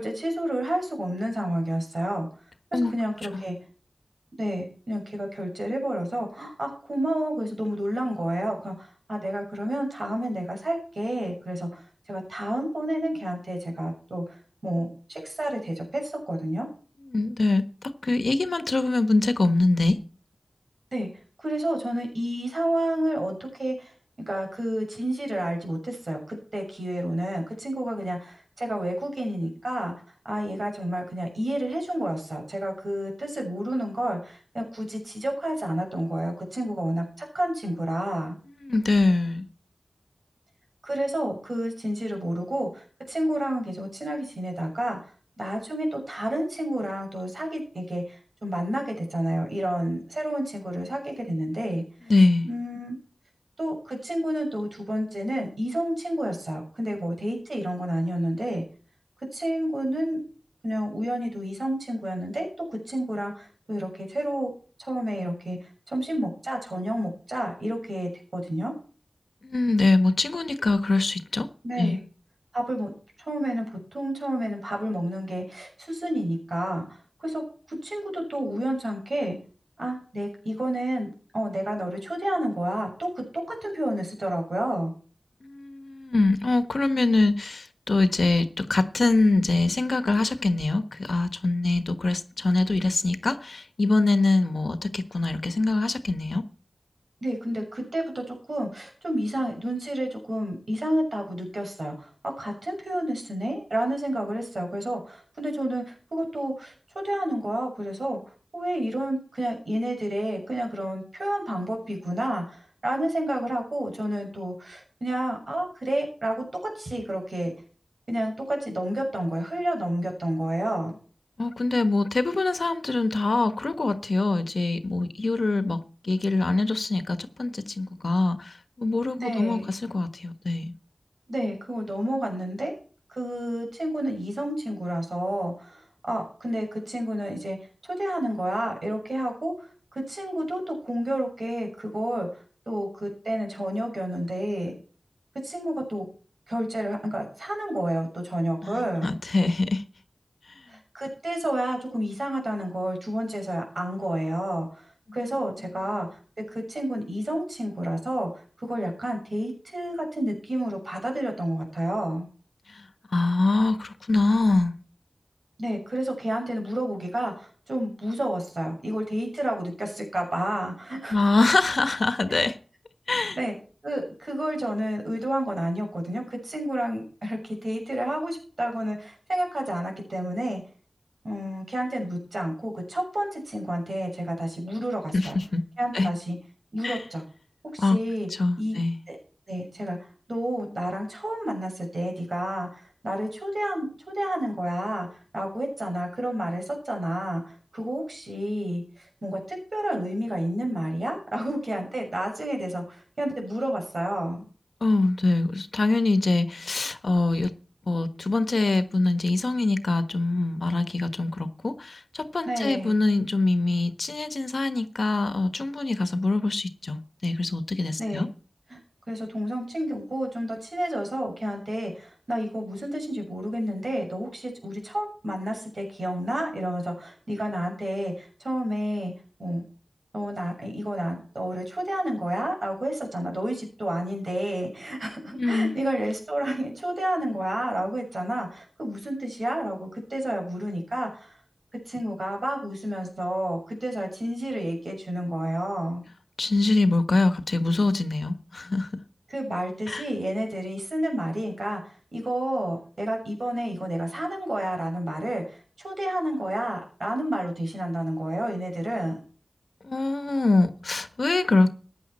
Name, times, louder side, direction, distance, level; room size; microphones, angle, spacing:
voice 1, 0.0-2.3 2.7-3.5 4.4-11.8 12.1-14.4 14.6-16.7 20.9-21.1 21.4-23.9 24.3-29.9 30.2-38.4 40.8-45.0 45.4-52.1 52.5-53.0 53.6-58.6 59.3-60.2 60.6-64.5 64.8-65.6 65.9-68.7 71.6-72.0 72.5-72.9 73.2-77.4 77.7-79.4 79.8-84.9 97.2-102.1 102.4-106.7 107.0-108.2 108.5-116.5 116.7-117.5 118.1-121.0 129.2-129.7 131.3-132.7 133.1-137.6 137.9-142.3 142.7-144.7 145.4-146.1 146.5-149.1 150.7-154.9 155.1-156.1 156.5-162.3 165.6-171.2 172.3-172.5 173.4-173.6 173.8-180.6 181.2-185.4 185.8-186.4 186.7-187.2 187.7-188.3 188.6-188.8 189.5-190.0 190.3-193.9 194.1-195.1 195.3-198.8 199.2-204.4 212.4-213.0 218.0-218.2 218.7-218.8 219.1-229.1 229.4-229.6 230.1-241.3 241.9-246.0 249.3-259.2, right 1 dB, 65° right, 6.4 m, -30 dB
voice 2, 17.1-20.0 38.6-39.5 52.1-52.5 69.4-71.5 71.8-72.0 85.4-96.4 121.4-130.7 148.6-149.8 162.7-164.7 171.1-172.6 173.1-173.4 185.1-185.6 185.9-186.1 186.8-187.0 187.8-188.0 188.3-189.0 204.8-207.5 207.9-218.3 235.3-235.8 246.4-249.0 249.9-250.1 259.8-261.7, left 2 dB, 80° left, 1.3 m, -24 dB
15.0 x 10.0 x 4.3 m
wide cardioid pair, 65°, 0 cm